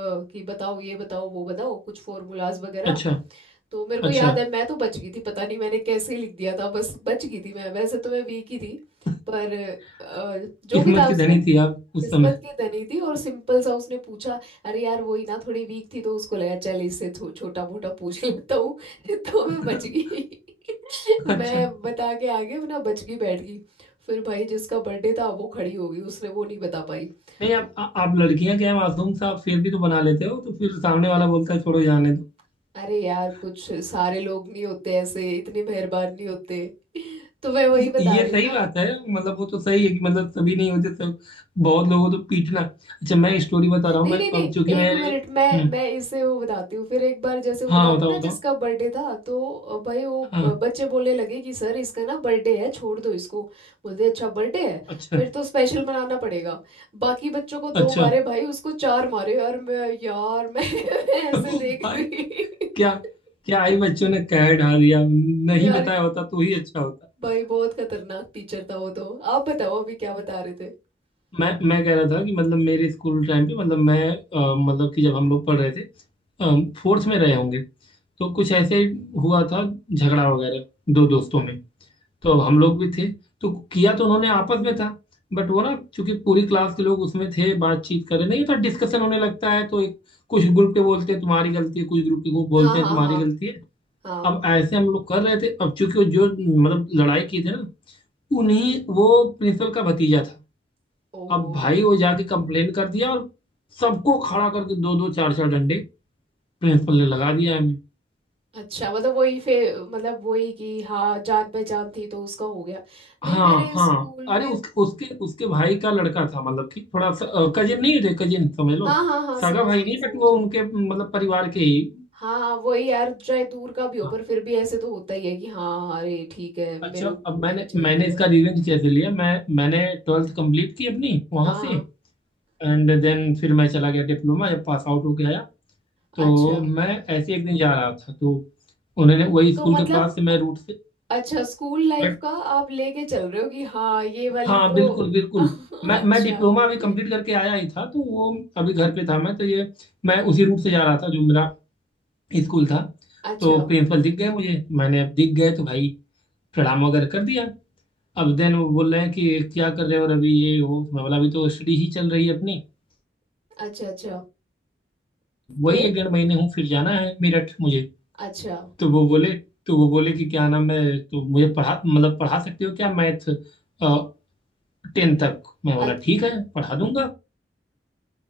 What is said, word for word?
कि बताओ ये बताओ वो बताओ कुछ फॉर्मूलाज वगैरह। अच्छा तो मेरे को अच्छा याद है मैं तो बच गई थी, पता नहीं मैंने कैसे लिख दिया था, बस बच गई थी मैं। वैसे तो मैं वीक ही थी पर जो भी था की धनी थी आप उस समय, किस्मत की धनी थी। और सिंपल सा उसने पूछा, अरे यार वही ना थोड़ी वीक थी तो उसको लगा चल इससे छोटा मोटा पूछ लेता हूँ तो मैं बच गई अच्छा मैं बता के आगे ना बच गई, बैठ गई। फिर भाई जिसका बर्थडे था वो खड़ी हो गई, उसने वो नहीं बता पाई। नहीं आप आ- आप लड़कियां क्या मासूम सा आप फिर भी तो बना लेते हो, तो फिर सामने वाला बोलता है छोड़ो जाने दो। अरे यार कुछ सारे लोग नहीं होते ऐसे, इतने मेहरबान नहीं होते तो मैं वही बता ये रही हूँ सही ना। बात है, मतलब वो तो सही है कि मतलब सभी नहीं होते सब, बहुत लोगों को तो पीटना। अच्छा मैं स्टोरी बता रहा हूँ, नहीं मैं नहीं अब चूंकि नहीं, एक मेरे, मिनट मैं हम्म, मैं इससे वो बताती हूँ। फिर एक बार जैसे वो हाँ बता रही बताओ ना बताओ। जिसका बर्थडे था, तो अ, भाई वो ब- हाँ बच्चे बोलने लगे कि सर इसका ना बर्थडे है छोड़ दो इसको। बोलते अच्छा बर्थडे है, अच्छा फिर तो स्पेशल मनाना पड़ेगा। बाकी बच्चों को दो अच्छा मारे भाई, उसको चार मारे। यार मैं यार मैं, मैं ऐसे देख भाई रही क्या, क्या ही बच्चों ने कह ढा दिया, नहीं यार बताया होता तो ही अच्छा होता। भाई बहुत खतरनाक टीचर था वो तो। आप बताओ अभी क्या बता रहे थे। मैं मैं कह रहा था कि मतलब मेरे स्कूल टाइम पे मतलब मैं अ, मतलब कि जब हम लोग पढ़ रहे थे फोर्थ में रहे होंगे, तो कुछ ऐसे ही हुआ था, झगड़ा वगैरह दो दोस्तों में। तो हम लोग भी थे, तो किया तो उन्होंने आपस में था, बट वो ना चूंकि पूरी क्लास के लोग उसमें थे, बातचीत कर रहे नहीं था, डिस्कशन होने लगता है, तो एक कुछ ग्रुप के बोलते हैं तुम्हारी गलती है, कुछ ग्रुप के वो हाँ बोलते हैं हाँ तुम्हारी हाँ गलती है। हाँ। अब ऐसे हम लोग कर रहे थे, अब चूंकि वो जो मतलब लड़ाई की थी ना, उन्हीं वो प्रिंसिपल का भतीजा था। अब ओहो। भाई वो जाके कंप्लेन कर दिया, और सबको खड़ा करके दो दो चार चार डंडे प्रिंसिपल ने लगा दिया हमें। अच्छा मतलब वही फिर मतलब वही कि हाँ जान पहचान थी तो उसका हो गया। नहीं हाँ मेरे हाँ, स्कूल अरे में। उस, उसके उसके भाई का लड़का था, मतलब कि थोड़ा कजिन नहीं थे, कजिन समझ लो, हाँ हाँ हाँ सगा समझ भाई गई नहीं, बट समझ वो गई। उनके मतलब परिवार के ही। हाँ हाँ वही यार, चाहे दूर का भी हो हाँ पर फिर भी ऐसे तो होता ही है कि हाँ अरे ठीक है अच्छा, मेरे अब ऊपर मैंने बच्चे मैंने थे। इसका रिवेंज कैसे लिया, मैं मैंने ट्वेल्थ कंप्लीट की अपनी वहां हाँ से, हाँ। एंड देन फिर मैं चला गया डिप्लोमा, जब पास आउट होके आया। तो अच्छा मैं ऐसे एक दिन जा रहा था, तो उन्होंने वही तो स्कूल के मतलब पास से मैं रूट से, अच्छा स्कूल लाइफ का आप लेके चल रहे हो कि हाँ ये वाली हाँ तो बिल्कुल बिल्कुल, मैं मैं अच्छा। डिप्लोमा अभी कंप्लीट करके आया ही था, तो वो अभी घर पे था मैं, तो ये मैं उसी रूट से जा रहा था जो मेरा स्कूल था। तो अच्छा प्रिंसिपल दिख गए मुझे, मैंने अब दिख गए तो भाई प्रणाम वगैरह कर दिया। अब देन वो बोल रहे हैं कि क्या कर रहे हो और अभी ये वो, मैं बोला अभी तो स्टडी ही चल रही है अपनी, अच्छा अच्छा। वही फिर एक डेढ़ महीने हूँ, फिर जाना है मेरठ मुझे। अच्छा तो वो बोले तो वो बोले कि क्या नाम है, तो मुझे पढ़ा मतलब पढ़ा सकते हो क्या मैथ टेन तक, मैं बोला ठीक है पढ़ा दूंगा।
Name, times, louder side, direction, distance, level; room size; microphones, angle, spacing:
voice 1, 0.0-3.0 3.7-8.8 9.3-11.4 12.0-20.2 20.8-27.1 32.7-38.6 44.0-54.8 55.2-62.4 65.5-65.9 67.2-70.7 92.6-93.3 94.0-94.3 101.1-101.6 108.5-114.5 118.8-120.2 122.2-127.1 127.5-127.6 127.8-128.1 131.4-131.8 136.2-136.7 139.6-140.0 141.1-145.0 145.4-146.4 146.8-146.9 153.2-153.7 163.6-164.2 165.7-165.9 168.2-168.7 175.8-175.9, right 3 dB, 35° right, 1.1 m, -26 dB
voice 2, 2.8-3.2 4.0-4.4 9.1-9.2 10.7-12.3 19.7-19.8 21.3-21.7 27.4-32.2 37.7-42.7 43.0-45.1 45.5-45.7 47.7-48.3 50.3-50.5 55.1-55.2 57.7-58.1 61.3-62.0 62.8-63.0 63.5-66.9 71.3-75.9 76.4-77.6 78.2-80.6 80.9-81.6 82.2-83.1 83.4-84.9 85.3-89.9 90.3-93.5 94.2-97.7 98.3-100.3 101.3-103.3 103.8-105.8 106.6-107.8 113.2-118.9 119.4-122.0 126.8-131.8 132.6-135.4 136.2-137.9 138.2-138.4 139.0-140.6 142.0-142.1 144.5-145.5 145.8-149.7 150.0-151.5 152.3-152.9 153.4-155.9 156.5-157.5 158.2-162.6 165.5-167.9 168.8-169.4 169.7-173.4 173.8-174.1 174.9-175.4 175.6-177.1, left 1 dB, 30° left, 0.5 m, -20 dB
4.8 x 2.2 x 2.4 m
head